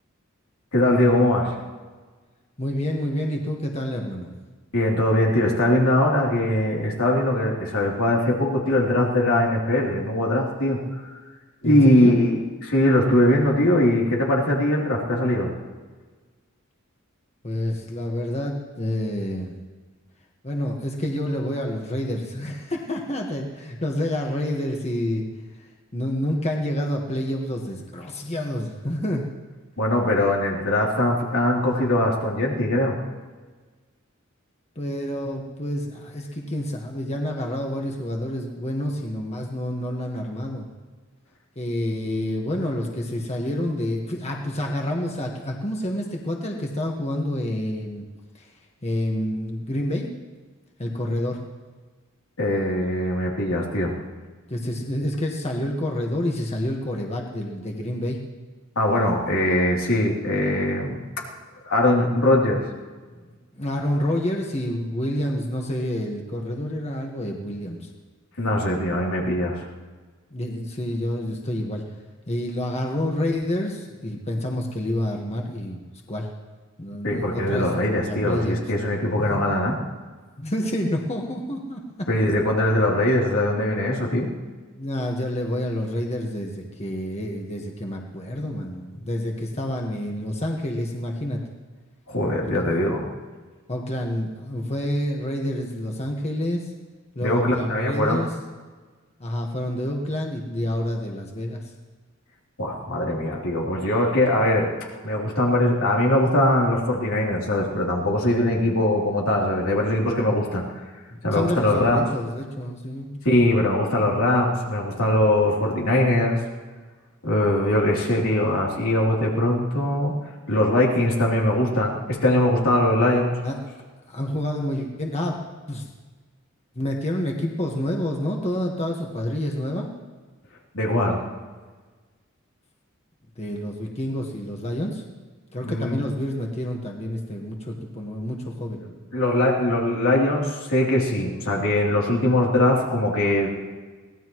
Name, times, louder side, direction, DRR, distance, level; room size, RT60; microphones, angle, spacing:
voice 1, 0.7-1.5 4.7-11.0 11.6-15.5 29.8-33.0 52.4-54.0 58.7-61.0 61.7-62.7 68.4-69.7 77.0-79.8 82.1-84.3 92.1-93.0 97.2-98.2 102.6-104.7 105.0-110.8 111.2-112.1 113.2-116.4 117.2-120.1 120.5-123.3 130.7-131.2 135.6-136.0 139.1-143.5, left 1 dB, 85° left, -3 dB, 3.3 m, -21 dB
voice 2, 2.6-4.3 11.6-12.2 17.4-19.5 20.4-25.2 25.9-29.3 34.7-40.7 41.5-48.0 48.3-48.5 48.8-50.1 50.8-51.4 54.5-58.2 63.5-67.9 70.3-71.8 72.3-75.8 76.1-76.3 76.8-78.6 79.2-79.4 80.4-82.1 84.7-91.4 93.7-96.7 97.1-98.3 99.2-101.6 111.3-113.2 123.4-123.6 124.1-125.3 125.7-125.9 126.7-129.9 133.4-135.0 135.5-138.8, left 1 dB, 30° left, 0 dB, 1.5 m, -28 dB
23.5 x 17.5 x 3.1 m, 1.4 s
head